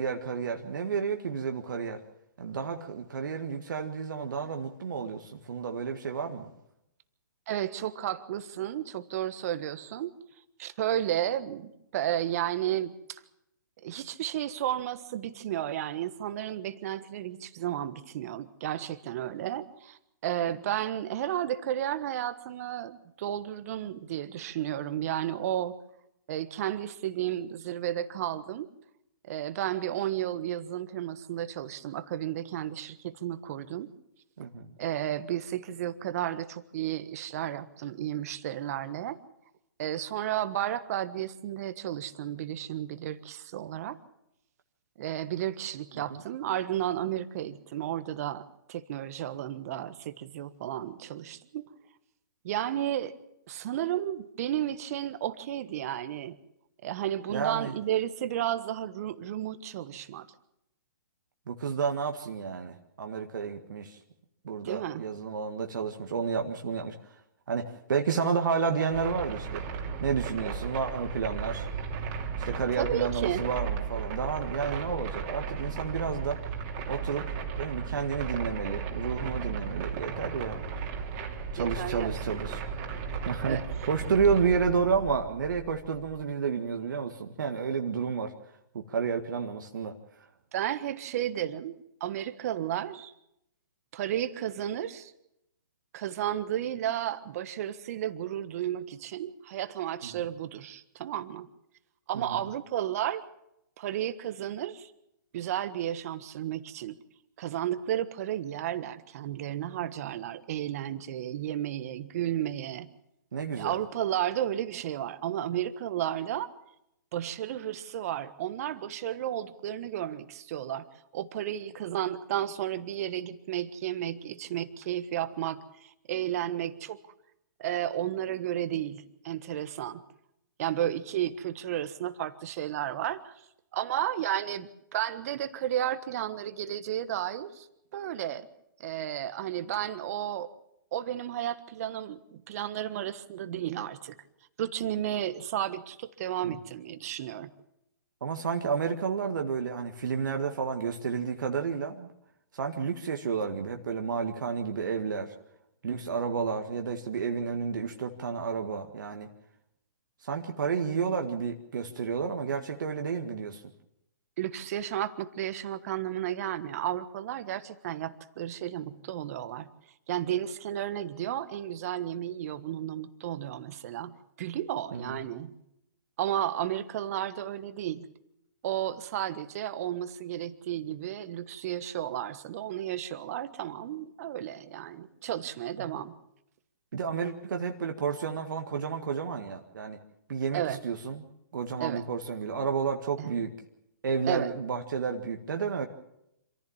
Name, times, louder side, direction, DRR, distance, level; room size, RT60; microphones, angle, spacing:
voice 1, 0.0-2.0 2.4-6.5 34.4-34.8 46.1-46.2 57.3-57.7 61.5-64.0 64.4-66.9 67.5-69.6 70.0-71.7 72.4-76.5 76.9-80.6 81.5-82.6 83.2-88.3 88.7-90.0 102.1-102.4 113.3-113.7 146.4-146.6 148.2-152.1 152.5-155.3 155.8-159.3 160.2-163.6 174.9-175.2 185.8-186.0 186.9-190.0 190.3-191.3 191.5-193.5 194.0-195.9, right 6 dB, 70° right, 4 dB, 1.7 m, -31 dB
voice 2, 7.5-10.1 10.6-13.2 13.8-25.7 26.3-28.7 29.3-33.9 34.8-39.2 39.8-44.0 45.0-48.4 48.7-51.7 52.4-53.1 53.5-56.4 56.8-60.3 64.6-65.0 72.8-73.4 81.6-82.2 82.4-82.6 83.5-83.6 90.5-93.1 93.9-95.1 95.9-101.5 102.1-103.2 103.8-104.9 105.3-107.0 107.4-112.9 113.6-116.5 117.1-120.8 121.1-127.0 127.6-130.0 130.6-133.3 133.7-137.7 137.9-138.5 138.8-140.5 140.9-144.2 144.6-147.5 164.4-169.7 170.1-175.5 176.2-178.1 178.6-186.2 190.5-190.8 191.8-192.0 193.2-193.3 194.3-194.5, right 11 dB, 50° right, 12 dB, 1.4 m, -33 dB
sound 1, 68.9-86.2, right 6 dB, 30° right, 3.0 m, -35 dB
26.5 x 15.0 x 7.3 m, 0.81 s
hypercardioid pair, 135°, 11 cm